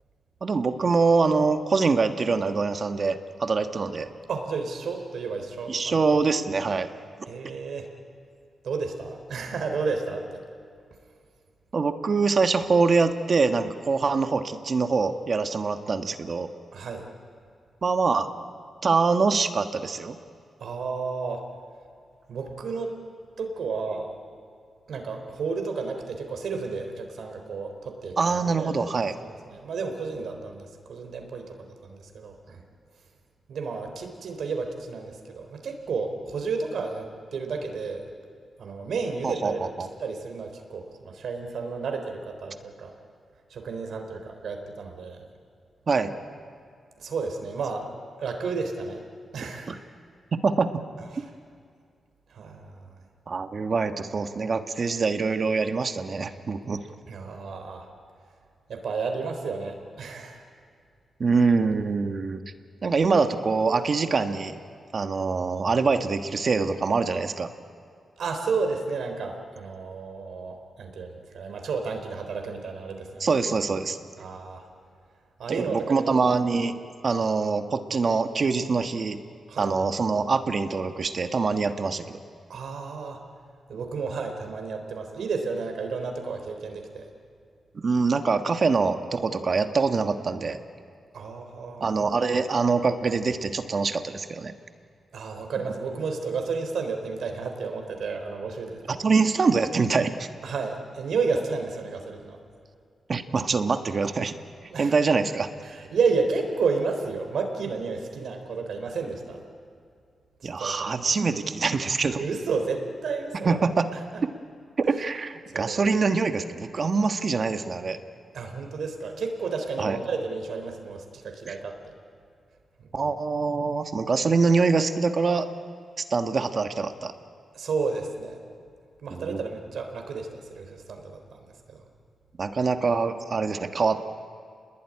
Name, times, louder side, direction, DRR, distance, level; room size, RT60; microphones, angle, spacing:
voice 1, 0.4-4.1 5.7-6.9 11.7-16.5 17.8-18.3 18.8-20.2 28.2-29.2 39.2-39.9 45.9-46.1 49.7-49.8 50.4-50.7 53.3-56.8 61.2-62.4 62.8-64.5 64.9-67.5 73.2-74.0 75.5-76.8 77.0-79.2 79.6-82.0 87.8-90.6 91.8-94.5 98.9-100.3 103.1-104.3 104.8-105.5 110.4-112.2 113.4-113.9 114.2-114.3 114.9-118.0 119.8-120.0 121.5-121.6 122.9-125.5 126.0-127.1 129.1-129.4 132.4-134.1, right 4 dB, 45° right, 8 dB, 1.4 m, -24 dB
voice 2, 4.3-6.0 7.3-7.9 8.6-10.4 16.7-17.1 20.6-21.5 22.3-23.0 23.4-24.1 24.9-28.7 29.2-31.6 31.8-32.6 33.5-38.0 38.6-39.7 40.0-42.9 43.5-45.3 47.0-47.9 48.2-49.0 49.3-49.8 51.1-51.2 52.3-52.9 57.1-57.9 58.7-60.4 68.2-73.3 74.2-74.6 75.4-76.1 79.5-79.7 82.5-83.2 83.7-87.1 91.1-91.8 95.1-99.0 100.4-102.4 104.7-104.9 105.6-109.4 110.4-111.1 112.2-113.7 115.5-115.8 118.3-121.9 122.8-123.1 127.5-128.4 129.0-131.8, right 4 dB, 75° right, 5 dB, 3.9 m, -32 dB
29.0 x 20.5 x 9.8 m, 2.2 s
cardioid pair, 105°, 0 cm